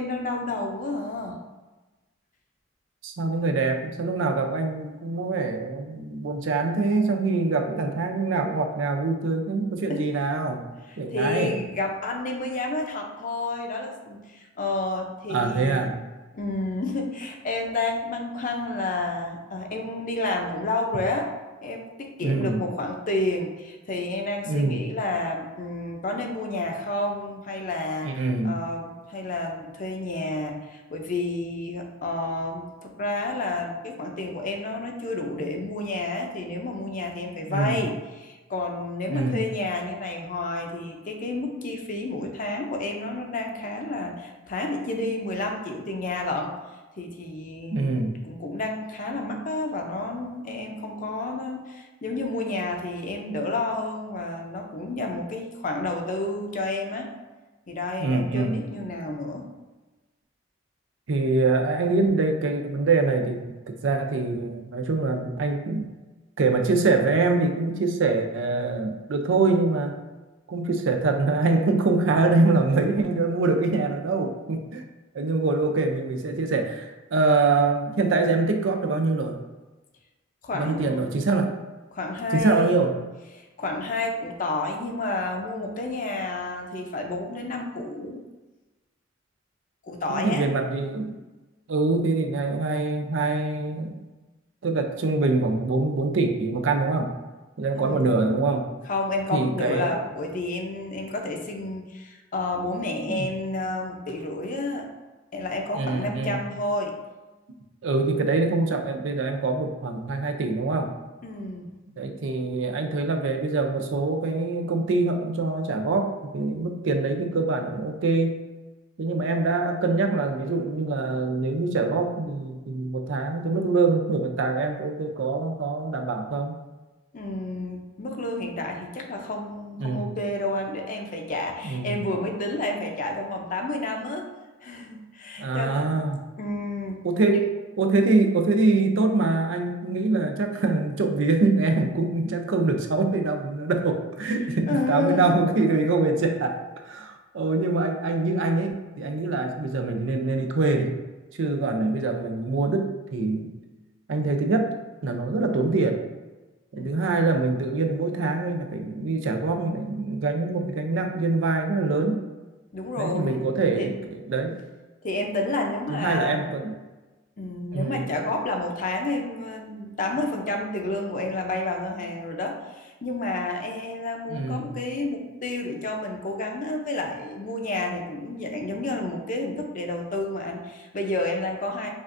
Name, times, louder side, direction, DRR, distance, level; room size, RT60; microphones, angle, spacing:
voice 1, 0.0-1.4 9.9-10.0 10.9-15.9 16.3-21.3 21.6-46.5 47.0-57.1 57.7-59.5 80.4-81.1 81.9-82.8 83.3-88.2 89.8-90.5 97.7-98.4 98.9-104.9 105.3-106.9 111.2-111.7 127.1-134.3 134.6-135.9 136.4-137.4 144.7-145.3 156.7-157.1 162.7-163.4 163.8-163.9 165.0-166.5 167.4-181.9, left 2 dB, 45° left, 2 dB, 0.5 m, -30 dB
voice 2, 3.0-10.7 11.0-11.5 15.3-16.0 22.2-22.6 24.4-24.8 28.0-28.5 37.5-37.8 39.1-39.4 47.7-48.1 58.0-58.6 61.1-65.9 66.4-69.9 70.5-74.8 75.1-79.4 80.5-81.6 82.3-83.0 90.1-91.1 91.7-94.0 94.6-97.1 97.6-98.7 99.3-99.9 103.1-103.3 105.7-106.4 107.8-110.9 112.0-118.4 119.0-126.5 129.8-130.0 131.6-132.0 135.4-136.2 137.0-137.5 137.8-146.6 146.9-150.9 151.4-153.6 154.1-154.8 155.0-156.0 156.7-162.2 163.0-164.6 165.9-166.7 167.7-168.1 174.3-174.7, right 3 dB, 85° right, 5 dB, 0.5 m, -24 dB
5.5 x 2.5 x 2.5 m, 1.2 s
head